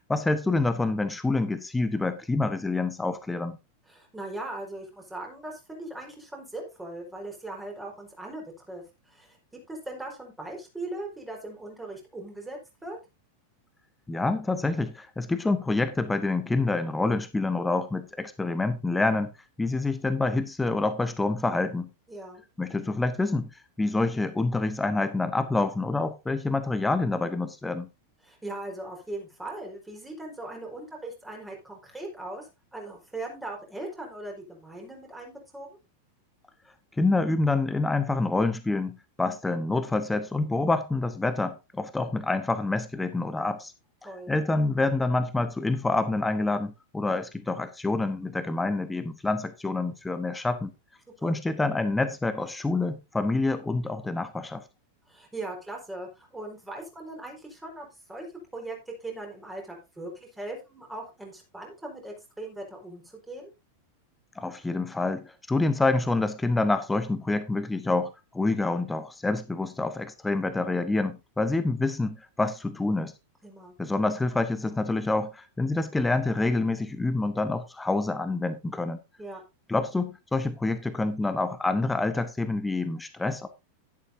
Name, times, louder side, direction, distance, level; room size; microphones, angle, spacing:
voice 1, 0.1-3.6 14.1-19.3 19.6-21.9 22.6-23.5 23.8-27.9 37.0-43.7 44.3-50.7 51.2-54.6 64.4-73.1 73.8-79.0 79.7-83.5, left 2 dB, 10° left, 1.1 m, -27 dB
voice 2, 3.9-9.4 9.7-13.0 22.1-22.4 28.2-35.8 44.0-44.3 51.2-51.4 55.1-58.2 58.5-63.5 73.4-73.8 79.2-79.4, right 2 dB, 10° right, 4.4 m, -39 dB
11.5 x 11.0 x 2.7 m
figure-of-eight pair, 90°, 0 cm